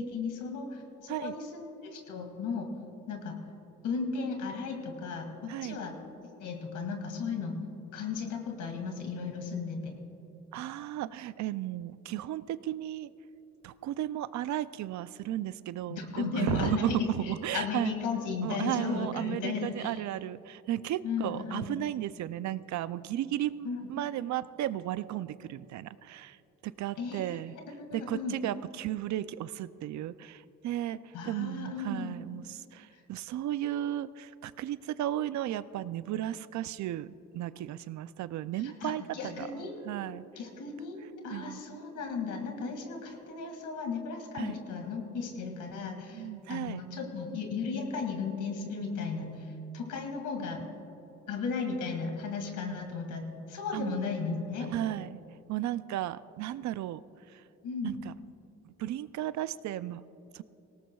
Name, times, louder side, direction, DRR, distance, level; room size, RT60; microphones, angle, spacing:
voice 1, 0.0-2.7 3.1-3.3 3.8-6.0 6.2-7.6 7.9-10.0 15.9-20.0 21.0-21.7 23.6-23.8 27.0-27.4 27.7-28.4 31.1-32.2 32.9-33.0 38.6-39.8 40.4-50.7 51.3-54.7 57.6-57.9, left 5 dB, 85° left, 4 dB, 2.1 m, -35 dB
voice 2, 5.5-5.8 10.5-13.1 13.6-17.9 18.4-26.4 26.6-27.6 27.9-40.2 41.3-41.6 44.4-44.6 46.1-46.8 53.7-54.0 54.7-55.2 55.5-57.0 57.3-57.4 57.8-58.1 58.6-60.0 60.3-60.4, right 13 dB, 70° right, 16 dB, 0.5 m, -34 dB
19.0 x 18.0 x 2.3 m, 3.0 s
cardioid pair, 90°, 30 cm